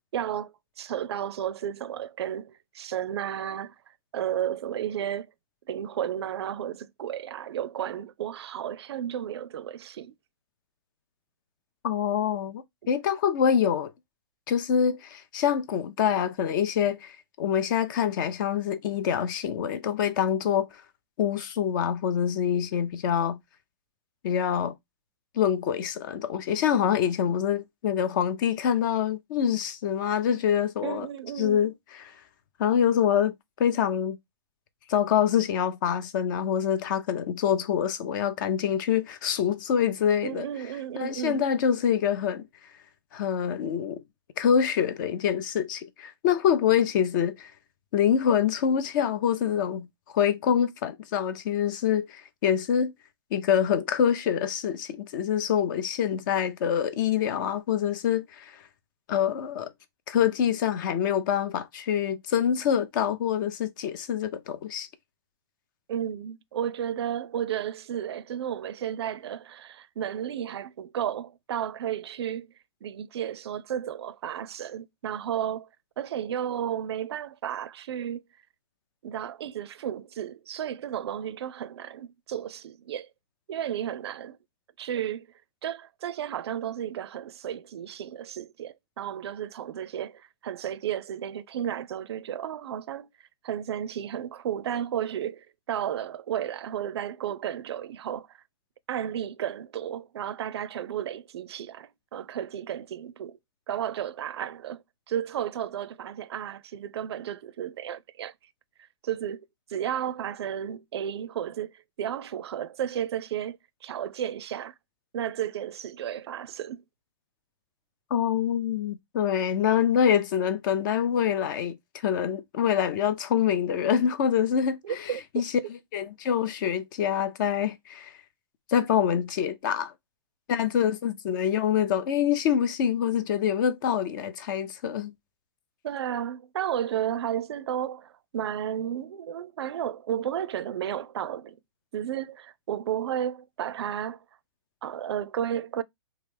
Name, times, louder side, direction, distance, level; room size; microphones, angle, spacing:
voice 1, 0.1-3.7 4.1-5.3 5.7-10.1 30.8-31.7 40.2-41.5 65.9-72.5 72.8-75.7 76.0-78.2 79.0-83.1 83.5-84.4 84.8-85.3 85.6-93.1 93.4-98.4 98.9-103.4 103.7-108.3 109.0-114.7 115.1-116.8 124.8-125.2 135.8-141.6 141.9-144.2 144.8-145.8, right 10 dB, 70° right, 0.4 m, -33 dB
voice 2, 11.8-13.9 14.5-20.7 21.2-23.4 24.2-24.7 25.3-31.1 31.4-32.1 32.6-34.2 34.9-40.5 41.0-42.5 43.1-44.0 44.4-47.5 47.9-49.9 50.1-52.9 53.3-58.5 59.1-59.7 60.1-64.9 118.1-121.8 122.0-125.0 125.3-125.5 125.9-128.1 128.7-129.9 130.5-135.1, left 8 dB, 50° left, 0.5 m, -25 dB
3.1 x 2.3 x 3.3 m
hypercardioid pair, 140°, 14 cm